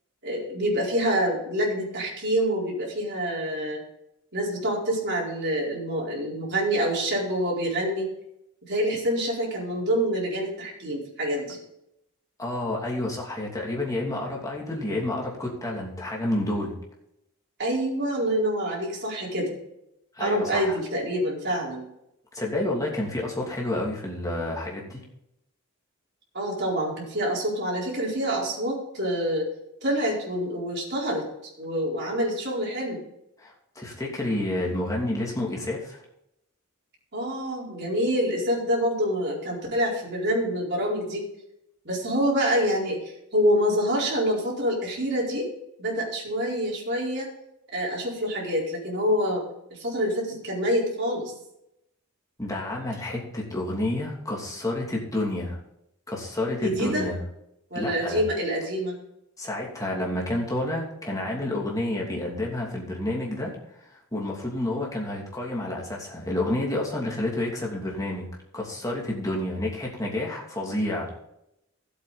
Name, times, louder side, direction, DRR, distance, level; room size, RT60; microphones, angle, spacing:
voice 1, 0.2-3.8 4.3-8.1 8.7-11.6 17.6-19.5 20.2-21.8 26.3-29.5 29.8-31.3 31.6-33.0 37.1-41.3 41.8-45.5 45.8-47.3 47.7-49.4 49.7-51.3 56.6-57.1 57.7-59.0, equal, 50° right, -4 dB, 4.5 m, -26 dB
voice 2, 12.4-16.8 20.1-20.8 22.3-25.0 33.4-36.0 52.4-55.6 56.1-57.2 57.7-58.2 59.4-63.5 63.9-68.3 68.5-71.1, left 1 dB, 15° left, -2 dB, 2.8 m, -29 dB
13.5 x 8.2 x 4.2 m, 0.80 s
head